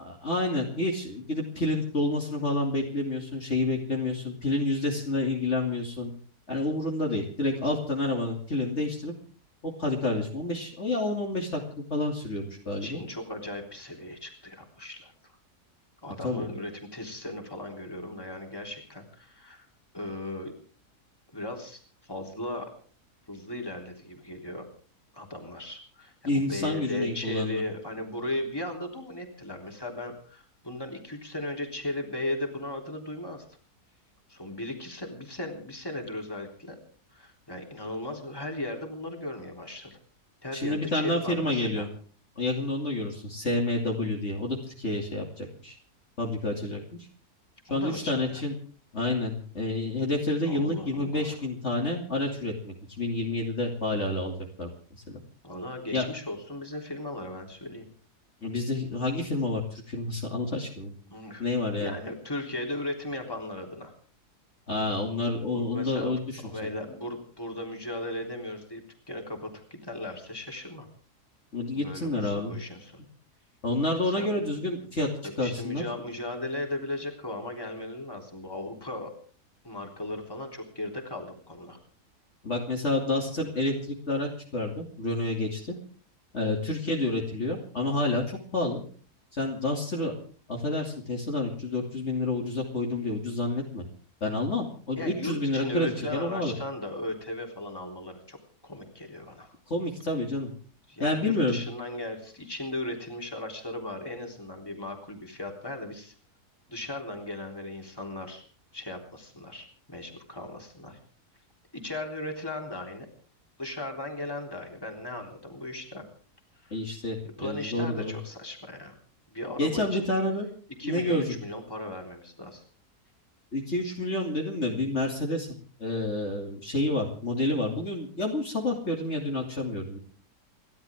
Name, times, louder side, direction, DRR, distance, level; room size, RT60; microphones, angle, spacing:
voice 1, 0.0-6.1 6.5-9.1 9.6-13.0 16.2-16.5 26.3-27.6 40.5-41.9 42.4-45.7 46.2-47.1 47.7-48.5 48.9-54.7 55.1-55.2 55.9-56.1 58.4-60.9 61.4-61.9 64.7-66.4 71.5-72.5 73.6-75.1 75.4-75.8 82.4-85.8 86.3-88.8 89.3-90.1 90.5-93.8 94.2-96.5 99.7-100.5 101.0-101.6 116.7-118.2 119.6-120.5 120.8-121.4 123.5-125.5 125.8-130.0, left 2 dB, 45° left, 0 dB, 2.9 m, -29 dB
voice 2, 12.8-15.1 16.0-19.7 19.9-20.5 21.3-21.8 22.1-22.7 23.3-24.7 25.1-33.4 34.3-36.8 37.1-40.0 40.4-41.9 47.7-48.4 50.4-51.2 55.4-57.9 61.1-61.4 61.8-63.9 65.5-66.2 66.4-70.9 71.8-73.0 74.0-74.4 75.4-79.1 79.6-81.8 95.0-98.4 98.6-99.5 100.9-106.1 106.7-108.4 108.7-111.0 111.7-113.1 113.6-116.1 116.6-116.8 117.2-118.9 119.3-120.0 120.8-122.6, left 1 dB, 15° left, 2 dB, 3.6 m, -37 dB
29.5 x 12.5 x 3.6 m, 0.42 s
omnidirectional pair, 1.7 m